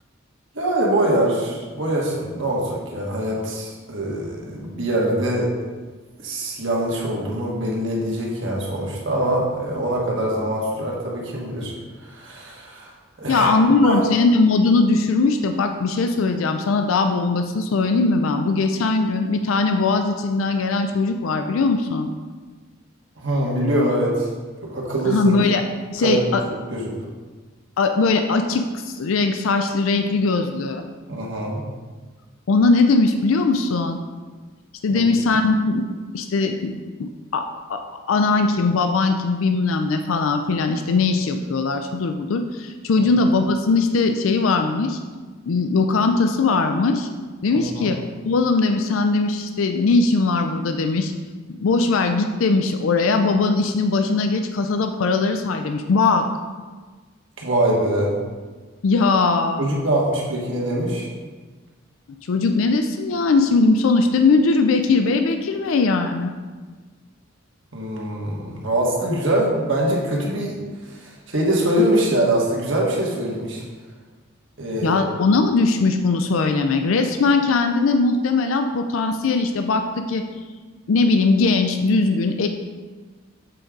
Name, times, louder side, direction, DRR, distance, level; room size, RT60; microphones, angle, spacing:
voice 1, 0.5-5.5 6.2-12.9 13.2-13.5 13.8-14.0 23.2-24.3 24.6-25.2 26.0-26.2 26.7-26.9 31.1-31.7 34.9-35.0 43.0-43.1 47.5-47.9 57.4-58.2 59.6-61.1 67.7-73.6 74.6-75.0, right 1 dB, 65° right, -3 dB, 1.5 m, -23 dB
voice 2, 13.3-22.1 25.1-25.6 25.9-26.4 27.8-30.8 32.5-34.0 34.8-35.8 36.1-36.7 37.0-37.4 37.7-37.8 38.1-45.0 45.5-47.1 47.4-48.0 48.3-51.1 51.5-56.3 58.8-59.6 62.3-66.4 74.8-80.2 80.9-82.5, left 3 dB, 80° left, 6 dB, 0.4 m, -20 dB
7.7 x 4.6 x 3.8 m, 1.4 s
head